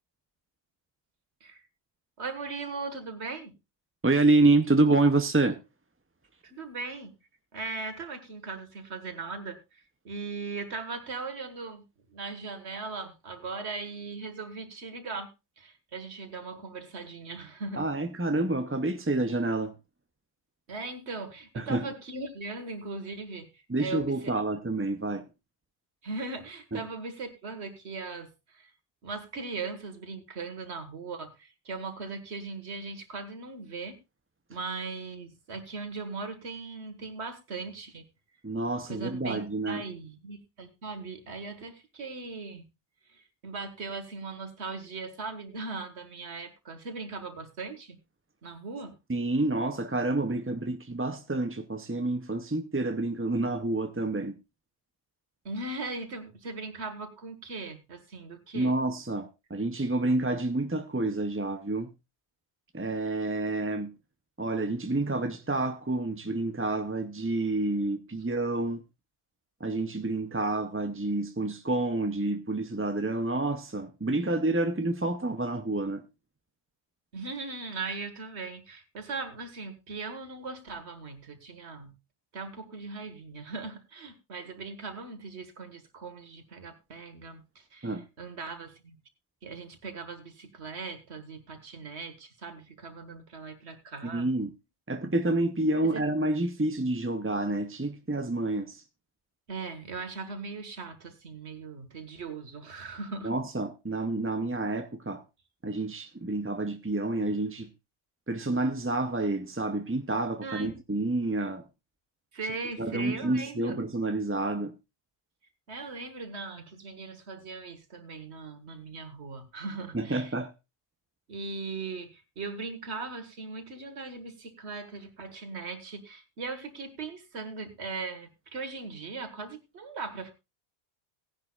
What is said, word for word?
Oi, Murilo, tudo bem? Oi, Aline, tudo bom e você? Tudo bem. É, eu tava aqui em casa sem fazer nada e eu tava até olhando na janela agora e resolvi te ligar pra gente dar uma conversadinha. Ah, é? Caramba, eu acabei de sair da janela. É, então, eu tava aqui olhando, inclusive, Deixa é, eu voltar lá observando, também, vai. tava observando aqui as umas crianças brincando na rua, que é uma coisa que hoje em dia a gente quase não vê, mas aqui onde eu moro tem, tem bastante. Nossa, é Coisa bem verdade, né? bairrista, sabe? Aí eu até fiquei. Me bateu assim uma nostalgia, sabe? Da, da minha época. Você brincava bastante na rua? Sim, nossa, caramba, eu brinquei, brinquei bastante. Eu passei a minha infância inteira brincando na rua também. E tu- você brincava com o quê? Assim, do quê? Nossa, a gente chegou a brincar de muita coisa já, viu? É... Olha, a gente brincava de taco, a gente brincava de peão, a gente brincava de esconde-esconde, polícia e ladrão. Nossa, brincadeira era o que não faltava na rua, né? Aí eu também. Eu só, assim, peão eu não gostava muito. Eu tinha até um pouco de raivinha. Mas eu brincava muito de esconde-esconde, de pega-pega. Ah, Andava assim. E a gente pegava as bicicletas e patinete, sabe? Ficava andando pra lá e pra cá. sim. É porque também peão Essa- era mais difícil de jogar, né? Tinha que ter as manhas. É, eu achava meio chato, assim, meio tedioso. Nossa, na, na minha época, a gente brincava de peão e a gente personalizava ele, sabe? Pintava com a Ai, canetinha, tinha sei, cada um sei, eu tinha o seu lembro. personalizado. É, eu lembro da, que os meninos faziam isso também na, na minha rua. E eu brincava assim muito de andar de bicicleta, de patinete, e eu fiquei pensando, é, porque hoje em dia quase que não dá pra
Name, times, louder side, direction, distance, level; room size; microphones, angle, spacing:
voice 1, 2.2-3.5 6.4-7.1 7.5-11.8 12.1-15.3 15.6-17.9 20.7-24.4 26.0-28.7 29.0-34.0 34.5-38.1 38.9-42.6 43.1-48.0 48.4-49.0 55.5-58.7 77.1-81.9 82.3-89.0 89.4-94.3 95.8-96.0 99.5-103.3 110.4-110.7 112.3-113.8 115.7-120.3 121.3-130.3, right 4 dB, 75° right, 1.9 m, -39 dB
voice 2, 4.0-5.6 17.8-19.7 21.6-21.9 23.7-25.3 26.7-26.8 38.4-39.8 49.1-54.4 58.5-61.9 62.7-63.9 64.4-68.8 69.6-76.0 87.8-88.0 94.0-94.5 94.9-98.8 103.2-105.2 105.6-107.7 108.3-111.6 112.8-114.7 119.9-120.5, right 2 dB, 15° right, 0.5 m, -28 dB
17.5 x 10.5 x 2.4 m
omnidirectional pair, 1.1 m